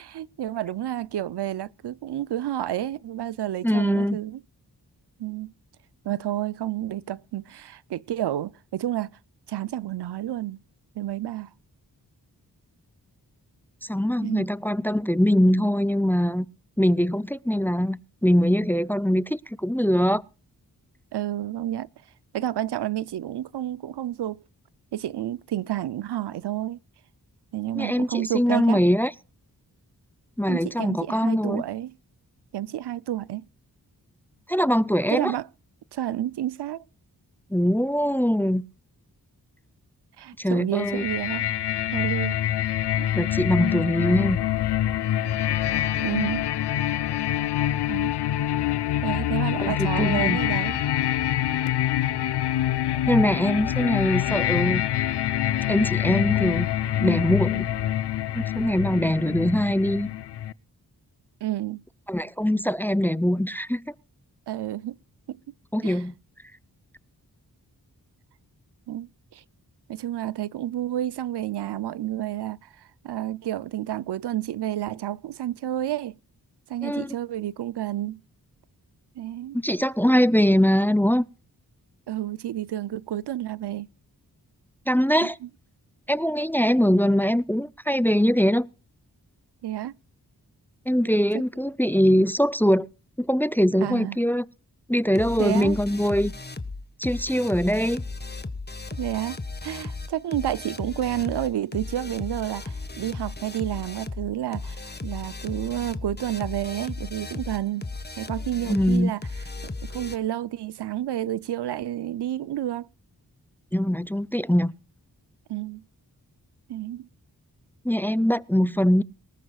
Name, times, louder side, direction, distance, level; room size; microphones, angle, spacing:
voice 1, 0.0-4.4 5.2-5.5 6.0-9.2 9.5-10.6 11.0-11.5 14.2-14.5 21.1-21.9 22.3-24.4 24.9-26.8 27.5-28.8 30.5-31.9 32.5-33.5 35.1-35.5 35.9-36.8 40.2-41.4 41.9-42.4 42.9-43.1 46.0-46.5 47.9-48.1 49.0-50.8 61.4-61.8 64.5-65.0 65.3-65.4 65.8-66.0 68.9-69.4 69.9-76.2 76.7-78.2 79.2-79.6 82.1-83.9 85.2-85.5 89.6-89.9 93.8-94.2 95.4-95.8 99.0-107.9 108.2-109.2 109.9-112.9 115.5-115.8 116.7-117.1, right 12 dB, 75° right, 0.6 m, -30 dB
voice 2, 3.6-4.2 13.8-16.5 16.8-20.2 27.8-29.1 30.4-31.6 34.5-35.3 37.5-38.6 40.4-41.0 43.2-44.4 49.6-50.4 53.1-54.8 55.7-56.7 57.0-57.7 58.3-60.1 62.1-63.8 65.7-66.1 76.8-77.2 79.6-81.2 84.9-85.4 86.1-88.7 90.9-92.9 93.2-94.4 94.9-96.3 97.0-98.0 108.7-109.1 113.7-114.7 117.8-119.0, equal, 5° left, 0.6 m, -22 dB
sound 1, 40.8-60.5, left 12 dB, 85° left, 0.6 m, -25 dB
sound 2, 95.2-110.2, left 3 dB, 25° left, 1.4 m, -36 dB
23.5 x 14.0 x 2.4 m
cardioid pair, 40°, 40 cm